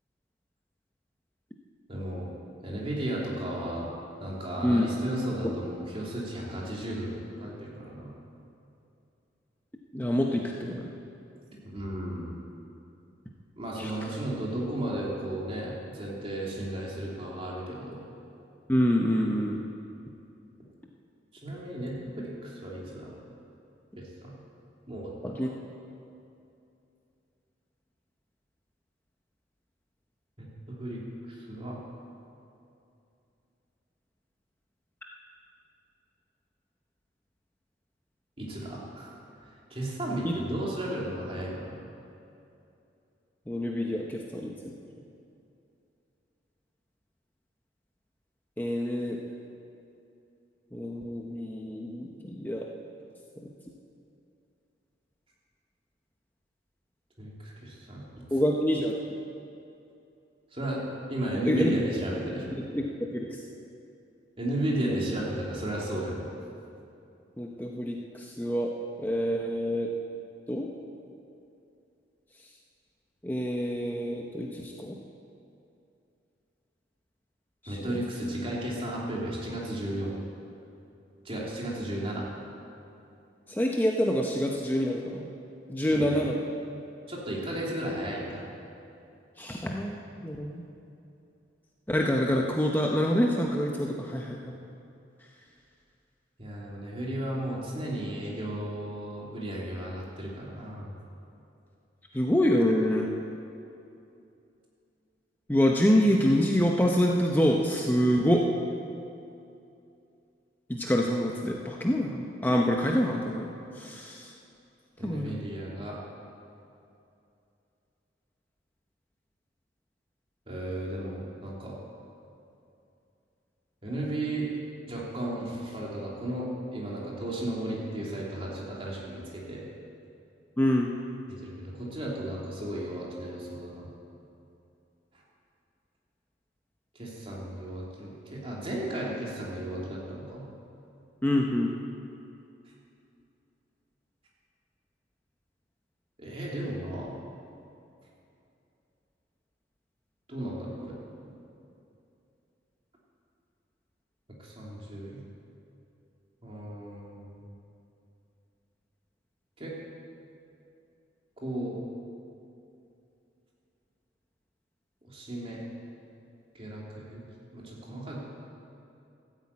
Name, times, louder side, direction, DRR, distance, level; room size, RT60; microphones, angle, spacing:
voice 1, 1.9-2.3 2.6-3.9 4.2-8.1 11.6-12.3 13.6-18.0 21.4-23.1 24.2-24.4 24.9-25.6 30.4-31.8 38.4-39.2 39.7-41.7 57.2-58.2 60.5-62.5 64.4-66.2 77.7-80.1 81.2-82.3 85.9-86.2 87.1-88.4 96.4-100.9 115.0-116.0 120.5-121.8 123.8-124.5 124.9-129.6 131.4-133.9 136.9-140.4 146.2-147.1 150.3-150.9 154.4-155.2 156.4-157.4 159.6-159.7 161.4-161.8 165.0-165.6 166.5-167.2 167.5-168.2, right 1 dB, 30° right, -4 dB, 3.0 m, -34 dB
voice 2, 9.9-10.9 13.8-13.9 18.7-19.6 25.4-25.5 40.2-40.3 43.5-44.7 48.6-49.2 50.7-52.7 58.3-58.9 61.5-61.7 62.7-63.3 64.8-64.9 67.4-68.7 69.0-69.9 70.5-70.7 73.2-75.0 77.6-78.0 83.5-85.3 85.7-86.4 89.4-90.0 90.2-90.6 91.9-94.5 102.1-103.1 105.5-108.4 110.7-113.5 113.8-114.3 115.0-115.4 130.6-130.9 141.2-141.7, equal, 10° left, 0 dB, 0.8 m, -26 dB
14.0 x 8.9 x 8.5 m, 2.7 s
head